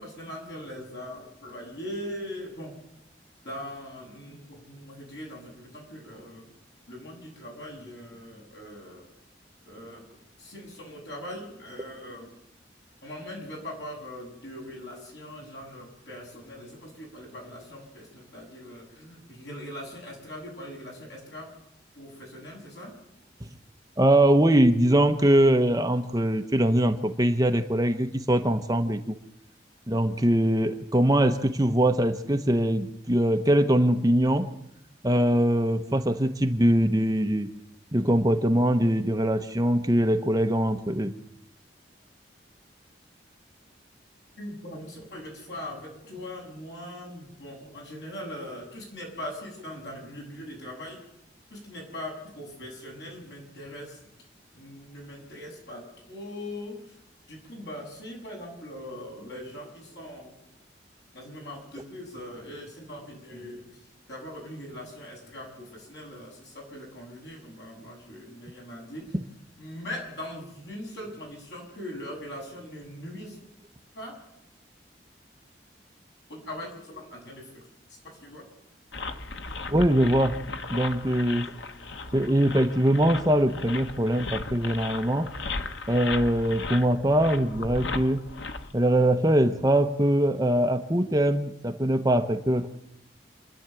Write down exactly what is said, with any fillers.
Parce que notre les a employés, bon, dans, moi je dirais dans un premier temps que euh, le monde du travail, euh, euh, euh, si nous sommes au travail, euh, normalement il ne devait pas avoir de relations genre personnelles. C'est parce que je parlais pas de relations personnelles, c'est-à-dire euh, relations extra, vous parlez de relations extra-professionnelles, c'est ça? Euh, oui, disons que entre, tu es dans une entreprise, il y a des collègues qui sortent ensemble et tout. Donc, euh, comment est-ce que tu vois ça? Est-ce que c'est, euh, quelle est ton opinion euh, face à ce type de, de, de comportement, de, de relation que les collègues ont entre eux? Bon, c'est pas une fois avec toi, moi, bon, en général, euh, tout ce qui n'est pas, si c'est dans, dans le milieu du travail, tout ce qui n'est pas professionnel m'intéresse, ne m'intéresse pas trop. Du coup, bah, si par exemple euh, les gens qui sont dans une même entreprise euh, et s'ils ont envie d'avoir une relation extra-professionnelle, euh, c'est ça que les convenir, bah, moi je n'ai rien à dire. Mais dans une seule condition, que leur relation ne nuise pas au travail qu'ils sont en train de faire. C'est pas ce que je vois. Oui, je vois. Donc, euh, c'est effectivement ça le premier problème, parce que généralement, euh, pour ma part, je dirais que la relation extra peut, euh, à court terme, ça peut ne pas affecter le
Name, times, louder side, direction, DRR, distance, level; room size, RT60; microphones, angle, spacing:
voice 1, 0.0-2.7 3.4-6.4 6.9-9.0 9.7-10.0 10.4-12.3 13.0-21.5 22.0-22.9 44.4-51.0 51.5-53.9 54.5-55.8 56.1-56.7 57.3-60.3 61.1-63.6 64.1-69.0 69.6-73.3 74.0-74.2 76.3-77.6 78.2-78.4, left 1 dB, 70° left, -1 dB, 7.9 m, -41 dB
voice 2, 24.0-29.2 29.9-34.5 35.0-37.5 37.9-41.1 61.8-61.9 69.1-69.2 79.7-80.4 80.7-81.5 82.1-85.3 85.9-88.2 88.7-92.7, right 1 dB, 20° right, 7 dB, 1.0 m, -22 dB
sound 1, 78.9-88.8, left 3 dB, 85° left, 1.2 m, -36 dB
27.5 x 11.0 x 9.1 m, 0.79 s
head